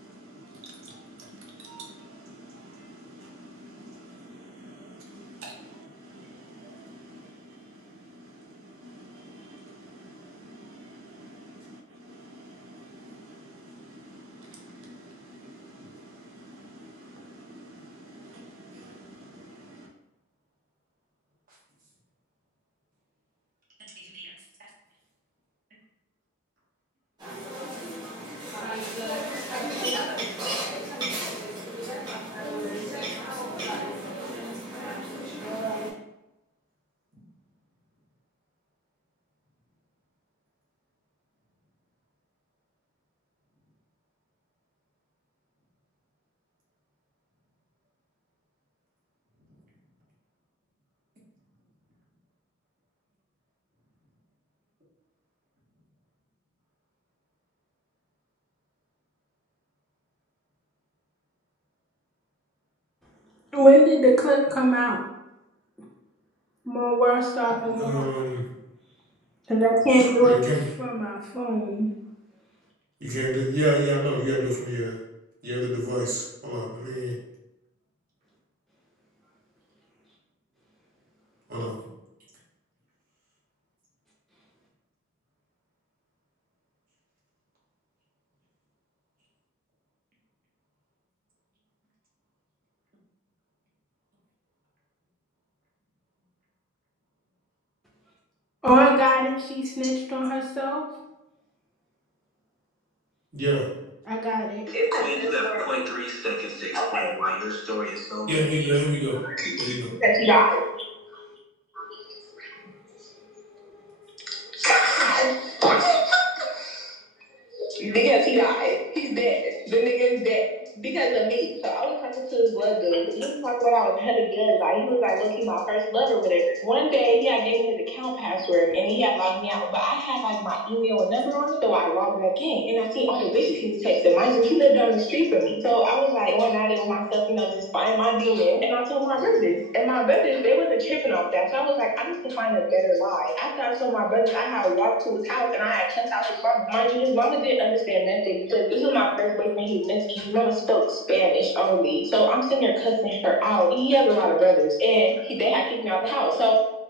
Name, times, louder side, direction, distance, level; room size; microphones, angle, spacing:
voice 1, 0.0-19.9, right 1 dB, 85° right, 0.7 m, -47 dB
sound 1, 27.2-35.9, right 1 dB, 20° right, 0.8 m, -33 dB
voice 2, 63.5-65.0 66.7-68.1 69.5-70.4 70.8-71.9 98.6-100.8 104.1-108.3 109.2-109.7 110.0-110.6 111.1-111.3 111.8-112.5 113.0-113.1 113.7-113.8 114.2-117.0 117.5-120.5 120.8-156.6, right 1 dB, ahead, 0.4 m, -22 dB
voice 3, 67.8-68.4 69.9-70.6 73.0-74.9 75.4-77.1 81.5-81.7 103.3-103.7 108.2-109.2 109.6-109.9, right 1 dB, 45° right, 1.1 m, -26 dB
3.2 x 2.9 x 2.3 m
head